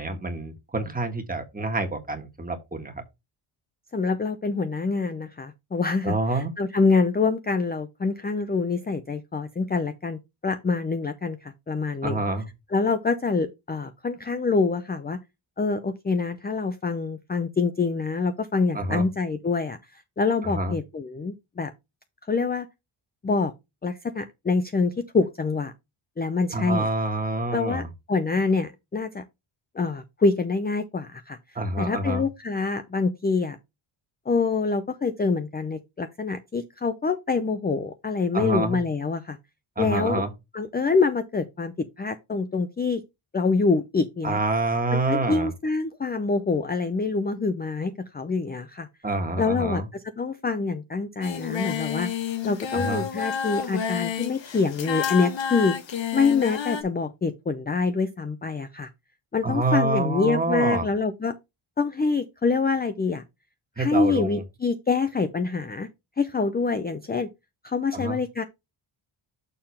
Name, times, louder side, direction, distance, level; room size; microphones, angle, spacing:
voice 1, 0.0-3.0 6.0-6.5 12.0-12.5 18.7-19.0 20.4-20.7 26.5-27.9 31.5-32.3 38.3-38.8 39.8-40.3 44.2-45.5 49.0-49.9 52.7-53.0 59.4-60.9 63.8-64.4 67.9-68.2, right 2 dB, 15° right, 1.5 m, -27 dB
voice 2, 3.9-12.2 12.7-15.2 15.6-21.7 22.3-22.7 23.2-23.5 23.8-25.7 26.2-26.9 27.5-29.2 29.7-31.4 31.8-33.6 34.3-39.4 39.8-40.2 40.5-43.0 43.3-44.4 44.9-48.9 49.4-49.8 50.2-52.1 52.4-55.8 56.1-58.9 59.3-61.3 61.8-63.2 63.8-65.9 66.2-67.3 67.6-68.4, left 4 dB, 20° left, 0.5 m, -26 dB
Singing, 51.2-56.8, left 8 dB, 60° left, 1.3 m, -30 dB
6.7 x 3.7 x 5.7 m
wide cardioid pair, 145°, 49 cm